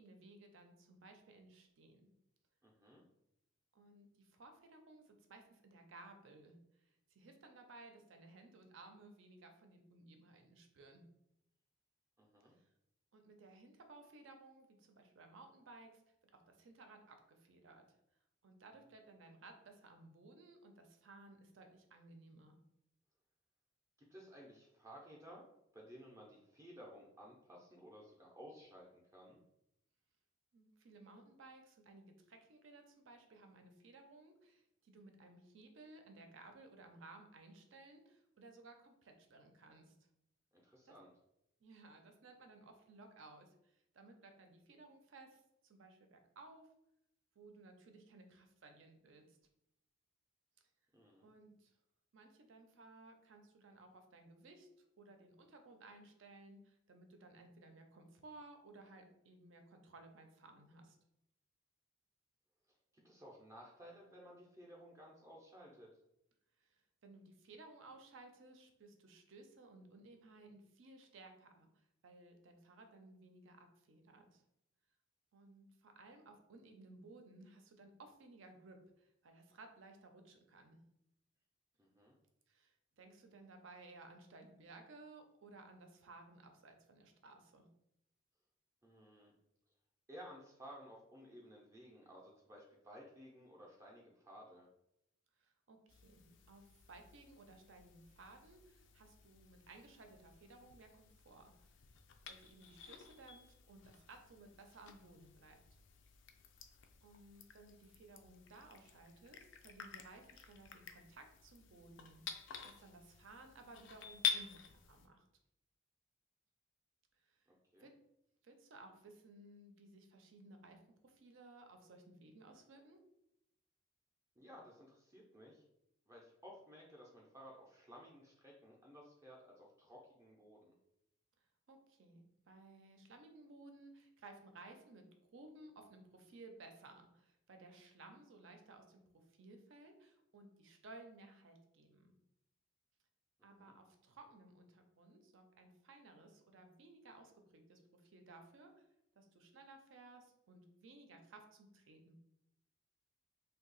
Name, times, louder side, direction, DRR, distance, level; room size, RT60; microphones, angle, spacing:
voice 1, 0.0-2.1 3.7-11.0 12.4-12.7 13.1-17.9 18.4-22.6 30.5-39.9 40.9-41.0 41.6-46.7 47.4-49.4 51.2-51.7 52.1-61.0 66.6-74.4 75.3-80.8 82.5-87.7 95.4-101.7 102.2-105.6 107.0-115.3 117.1-117.5 117.8-117.9 118.4-123.0 131.7-135.0 135.3-142.1 143.4-148.9 149.2-152.2, right 2 dB, 70° right, 5 dB, 0.5 m, -59 dB
voice 2, 2.6-3.0 12.2-12.6 24.0-25.4 25.7-29.4 40.5-41.1 50.9-51.3 62.9-65.9 81.8-82.1 88.8-89.3 90.1-94.7 117.7-117.9 124.4-125.6 126.1-130.7 143.6-143.8, equal, 15° right, -3 dB, 0.4 m, -56 dB
sound 1, 95.9-115.1, left 7 dB, 65° left, 0.3 m, -49 dB
2.7 x 2.3 x 3.9 m, 0.81 s
head